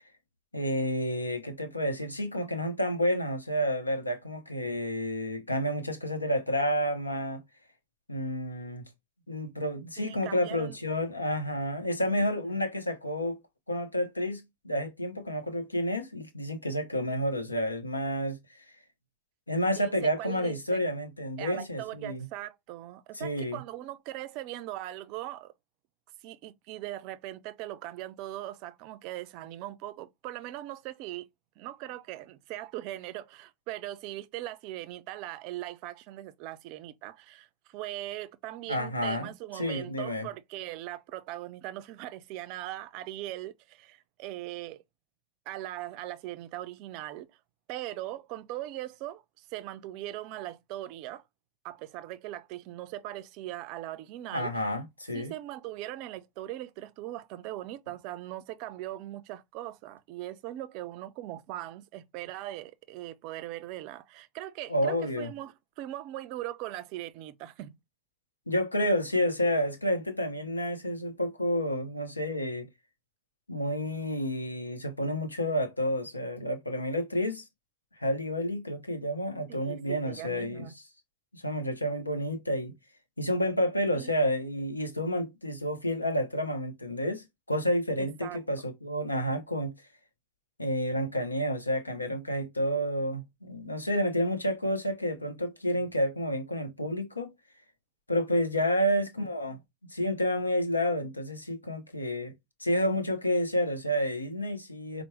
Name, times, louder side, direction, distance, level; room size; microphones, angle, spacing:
voice 1, 0.5-7.4 8.1-8.9 9.3-13.4 13.7-18.6 19.5-22.3 23.1-23.6 38.7-40.3 54.3-55.3 64.7-65.3 68.5-72.7 73.5-77.4 78.0-80.7 81.3-82.7 83.2-89.7 90.6-97.3 98.1-99.6 99.9-102.3 102.6-105.0, equal, 90° left, 0.7 m, -30 dB
voice 2, 10.0-10.8 12.5-12.6 19.8-20.9 21.4-25.5 26.2-31.3 31.6-44.8 45.5-47.3 47.7-51.2 51.6-54.6 55.1-67.8 79.5-80.7 83.9-84.1 88.0-88.4 98.8-98.9, right 14 dB, 50° right, 0.4 m, -40 dB
4.4 x 2.0 x 3.0 m
figure-of-eight pair, 85°, 0 cm